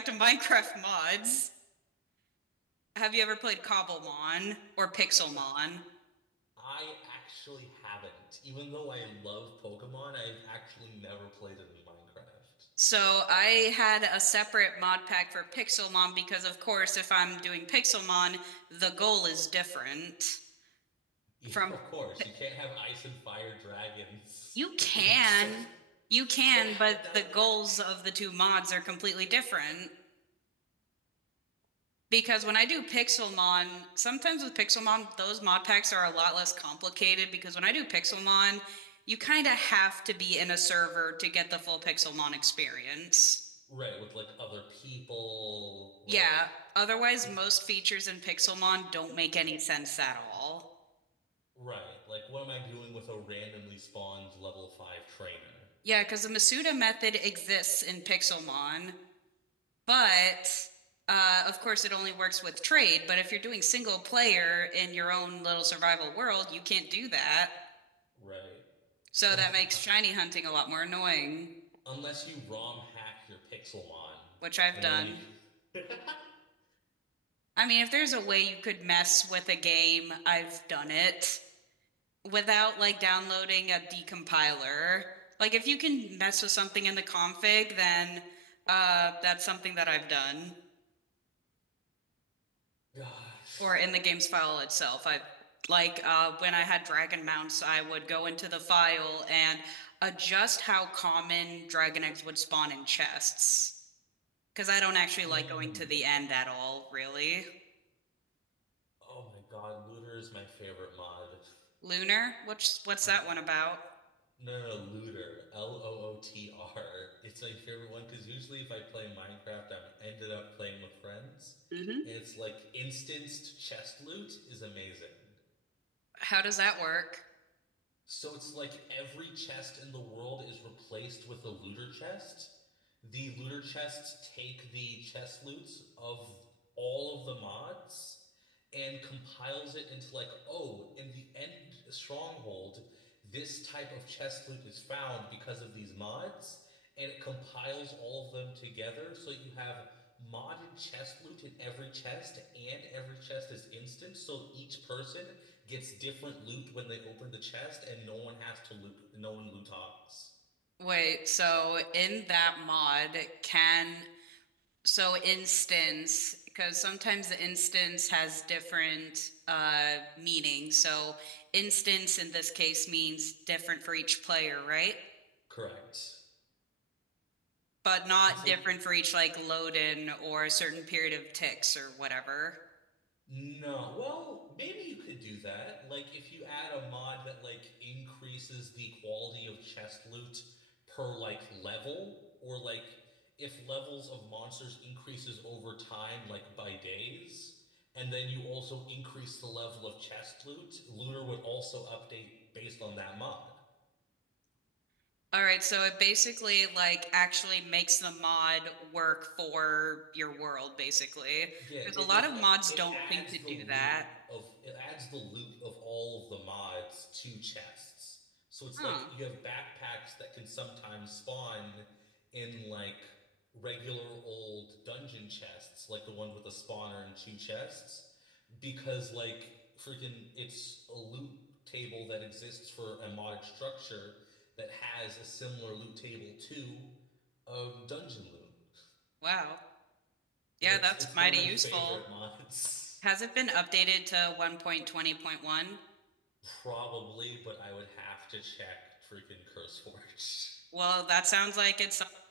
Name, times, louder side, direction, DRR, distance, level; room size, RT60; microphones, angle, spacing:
voice 1, 0.0-1.5 3.0-5.8 12.8-20.4 21.5-21.7 24.6-25.6 26.1-29.9 32.1-43.4 46.1-46.5 46.7-50.6 55.8-58.9 59.9-60.7 61.1-67.5 69.1-71.5 74.4-75.2 77.6-81.4 82.2-85.0 85.4-88.2 88.7-90.5 93.6-95.2 95.7-103.7 104.6-107.5 111.8-113.8 121.7-122.0 126.2-127.0 160.8-164.0 164.8-174.9 177.8-182.6 205.3-213.2 213.5-214.0 218.8-219.0 239.2-239.6 240.6-242.0 243.0-245.8 250.7-252.0, right 7 dB, 55° right, 10 dB, 1.0 m, -29 dB
voice 2, 6.6-12.7 21.4-25.6 26.2-27.8 43.7-46.5 47.2-47.4 49.3-49.5 51.6-55.7 68.2-68.6 69.2-69.9 71.8-74.3 74.7-75.3 75.7-76.3 92.9-93.8 105.2-105.9 109.0-111.7 113.0-113.2 114.4-125.3 128.1-132.5 133.0-136.4 136.8-160.3 175.5-176.2 178.3-178.6 183.3-203.5 206.6-206.7 211.6-214.0 214.3-218.2 218.5-223.1 223.5-231.4 231.7-236.9 237.5-238.9 240.6-243.0 246.4-250.6, left 1 dB, 25° left, 4 dB, 4.5 m, -45 dB
25.0 x 24.5 x 7.2 m, 1.0 s
head